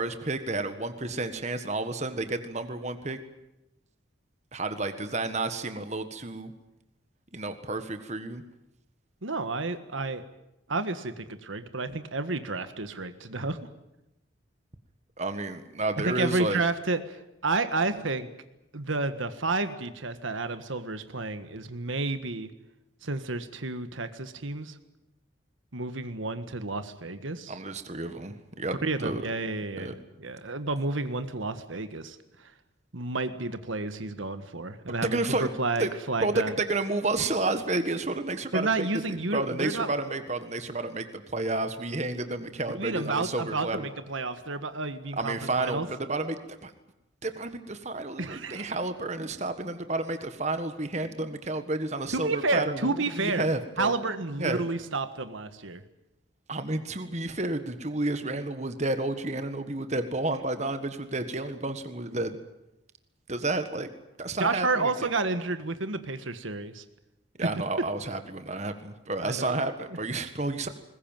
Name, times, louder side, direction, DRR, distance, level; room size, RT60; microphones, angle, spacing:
voice 1, 0.0-3.2 4.5-6.5 7.3-8.4 15.2-16.6 27.5-29.2 29.8-29.9 35.1-35.5 35.8-35.9 36.2-43.9 45.1-46.7 47.2-54.6 56.5-62.4 63.3-63.9 64.2-65.1 67.4-70.7, right 2 dB, 35° right, 9 dB, 1.6 m, -31 dB
voice 2, 9.2-10.2 10.7-13.6 16.0-18.3 18.7-22.5 23.0-24.7 25.7-27.6 28.8-32.5 32.9-36.6 38.5-39.9 42.7-45.9 48.2-48.7 52.1-53.5 53.8-55.8 64.4-66.8 67.4-67.6 69.2-69.7, right 3 dB, 80° right, 10 dB, 1.6 m, -31 dB
21.0 x 20.5 x 9.1 m, 0.89 s
head